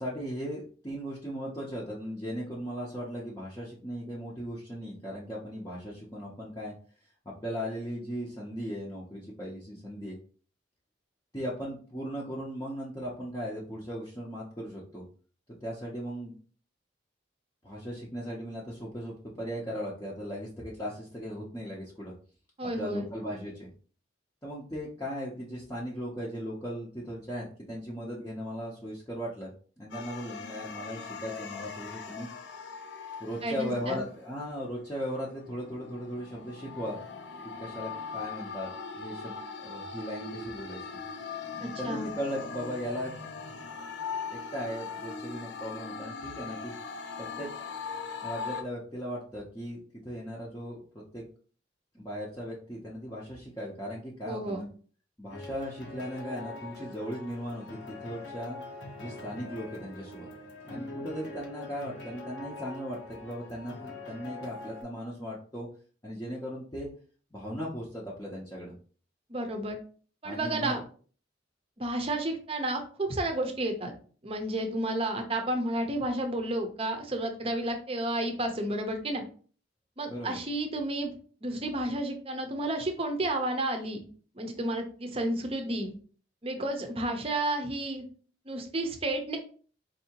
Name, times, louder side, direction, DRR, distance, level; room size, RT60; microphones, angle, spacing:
voice 1, 0.0-6.7 7.2-10.2 11.3-15.0 15.6-16.3 17.6-22.1 22.8-23.7 24.4-32.3 33.2-37.0 37.6-41.0 41.6-43.1 44.3-46.7 47.2-47.5 48.2-50.8 51.1-51.2 51.9-54.7 55.2-58.6 59.0-60.3 60.6-65.7 66.0-66.9 67.3-68.7 70.2-70.7 80.1-80.4, equal, 15° left, -6 dB, 0.7 m, -37 dB
voice 2, 22.6-23.1 33.4-34.0 41.6-42.1 54.2-54.6 69.3-69.8 70.2-70.8 71.8-73.9 74.2-79.2 80.0-81.1 81.4-84.0 84.3-85.9 86.4-88.0 88.5-89.4, right 1 dB, 30° right, 4 dB, 0.7 m, -31 dB
sound 1, 29.9-34.3 34.9-48.6, left 5 dB, 65° left, 0.5 m, -40 dB
sound 2, 55.3-64.8, left 3 dB, 90° left, 0.9 m, -43 dB
4.5 x 2.7 x 2.8 m, 0.42 s
head